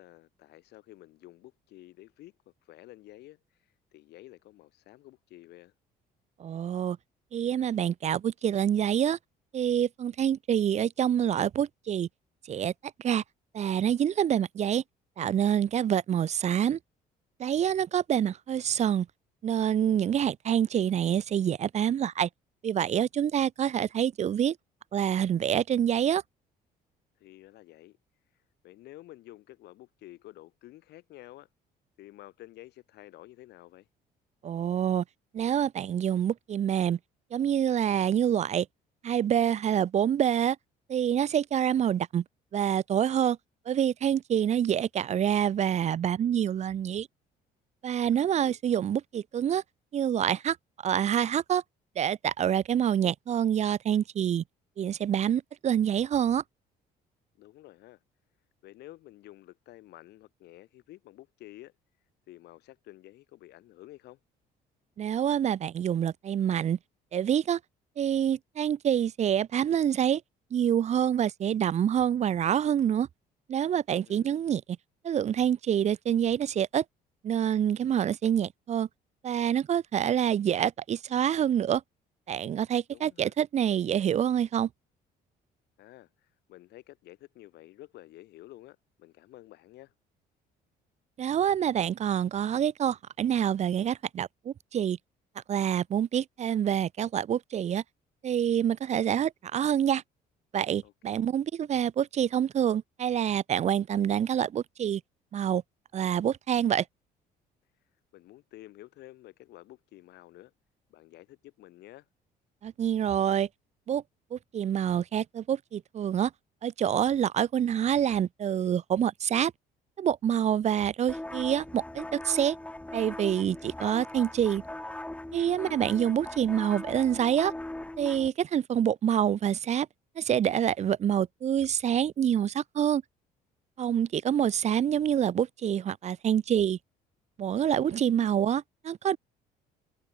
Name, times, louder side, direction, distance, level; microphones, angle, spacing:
voice 1, 0.0-2.3 2.6-3.4 3.9-5.7 27.2-28.0 28.6-31.5 32.0-33.9 48.1-48.6 57.4-58.0 58.6-61.7 62.3-64.2 74.0-74.4 82.9-83.3 85.8-89.9 100.8-101.2 108.1-110.5 110.9-112.1 125.6-126.1 137.7-138.4, left 16 dB, 80° left, 6.7 m, -51 dB
voice 2, 6.4-7.0 7.3-9.2 9.5-12.1 12.5-12.7 13.0-13.2 13.5-14.8 15.2-16.8 17.4-19.1 19.4-22.3 22.6-24.6 24.9-26.2 34.4-35.0 35.3-37.0 37.3-38.7 39.0-40.6 40.9-42.2 42.5-43.4 43.7-47.1 47.8-49.6 49.9-50.6 50.8-51.6 52.0-54.4 54.8-56.4 65.0-66.8 67.1-67.6 68.0-70.2 70.5-73.1 73.5-74.6 75.0-76.8 77.2-78.9 79.2-81.8 82.3-84.7 91.2-95.0 95.5-97.8 98.2-100.0 100.5-105.0 105.3-105.6 105.9-106.8 112.6-113.5 113.9-114.0 114.3-116.3 116.6-119.5 120.0-122.6 122.9-124.6 125.3-127.5 128.0-129.9 130.2-133.0 133.8-136.8 137.4-139.2, right 9 dB, 40° right, 0.6 m, -26 dB
sound 1, 121.1-128.3, left 1 dB, 5° left, 6.9 m, -40 dB
cardioid pair, 110°, 17 cm